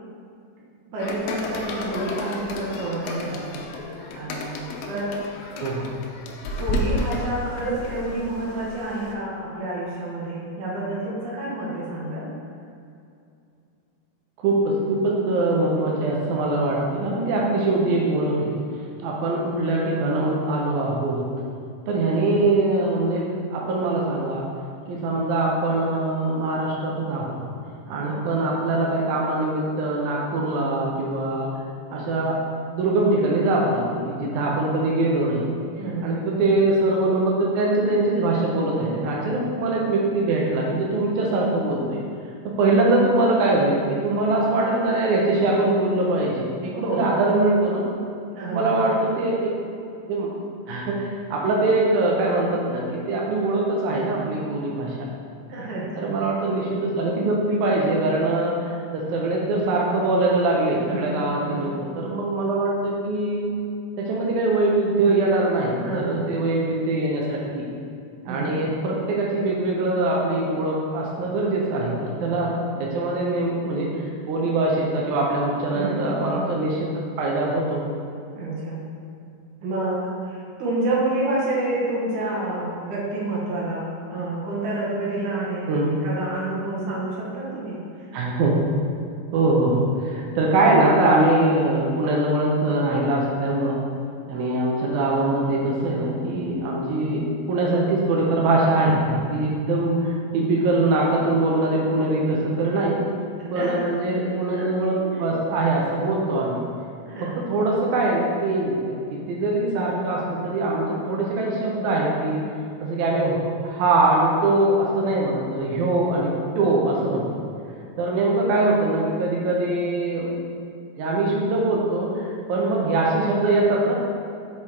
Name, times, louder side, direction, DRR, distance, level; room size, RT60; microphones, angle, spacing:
voice 1, 0.9-3.6 4.1-5.2 5.6-5.7 6.6-12.3 27.9-28.4 35.8-36.2 46.7-47.1 48.3-48.8 55.5-56.2 60.9-61.7 65.8-66.5 68.3-68.6 72.4-72.5 75.7-76.5 78.3-78.9 79.6-85.7 86.0-88.1 103.5-103.9 104.5-104.7 105.0-105.3 107.0-107.3 122.6-122.8, right 2 dB, 65° right, -5 dB, 2.4 m, -29 dB
sound 1, 1.0-9.1, left 2 dB, 90° left, 2.6 m, -32 dB
voice 2, 14.4-18.5 19.0-21.3 21.9-24.4 24.9-27.4 27.9-31.5 31.9-32.4 32.7-35.5 36.0-42.0 42.4-47.8 48.5-49.5 50.1-50.3 50.7-55.1 55.9-63.4 64.0-67.7 68.3-77.8 85.7-86.0 88.1-88.5 89.3-93.8 94.3-103.0 103.5-106.6 107.5-112.4 112.8-117.4 118.0-120.3 121.0-123.9, right 2 dB, 80° right, -3 dB, 1.7 m, -22 dB
6.5 x 4.4 x 3.6 m, 2.5 s
omnidirectional pair, 4.3 m